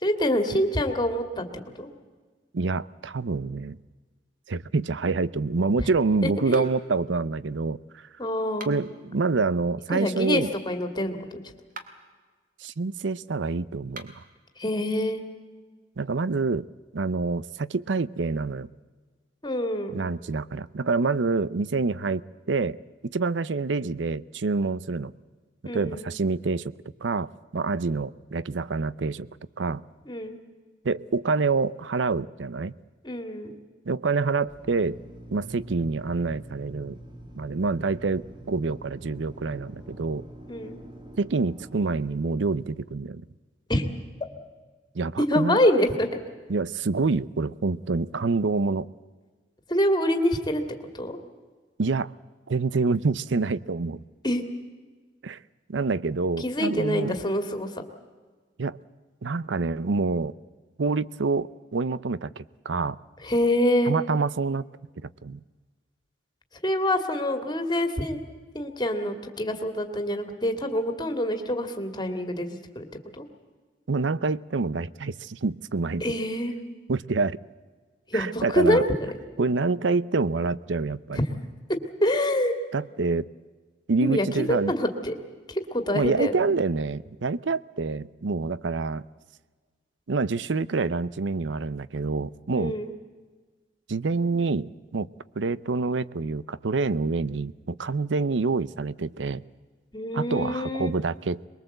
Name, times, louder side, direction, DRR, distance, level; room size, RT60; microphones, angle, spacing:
voice 1, 0.0-1.5 1.8-1.9 6.5-6.7 8.2-8.7 9.9-11.4 14.6-15.2 19.4-20.0 25.7-26.1 30.1-30.4 33.0-33.5 40.5-40.8 43.7-43.9 45.2-46.1 49.7-50.6 50.9-51.2 54.2-54.4 56.4-57.7 63.2-63.9 66.6-68.2 68.5-72.8 73.1-73.2 76.0-76.5 78.1-79.1 82.0-82.5 84.0-85.1 85.5-86.3 92.5-92.9 99.9-100.9, left 1 dB, 25° left, 6 dB, 2.1 m, -26 dB
voice 2, 2.5-3.8 4.5-8.0 8.7-10.5 12.6-14.2 16.0-16.7 16.9-18.7 19.9-22.8 23.0-25.1 25.7-26.7 27.0-29.3 29.6-29.8 30.8-32.7 33.9-35.0 35.3-37.0 37.3-40.2 41.2-43.2 44.9-45.6 46.5-48.9 51.8-52.1 52.5-54.0 55.2-55.4 55.7-57.2 58.6-58.8 59.2-60.3 60.8-63.0 63.9-64.7 65.0-65.4 73.9-76.1 76.9-77.4 78.1-78.8 79.4-81.2 82.7-83.3 83.9-84.7 85.9-89.1 90.1-92.8 93.9-95.1 95.4-99.4 100.1-101.5, right 4 dB, 80° right, 19 dB, 0.6 m, -27 dB
sound 1, 6.5-7.0 8.5-9.0 11.6-12.1 13.8-14.3, right 3 dB, 50° right, 2.1 m, -44 dB
Drill, 34.3-43.0, right 1 dB, 25° right, 2.2 m, -45 dB
23.0 x 21.5 x 7.9 m, 1.4 s
head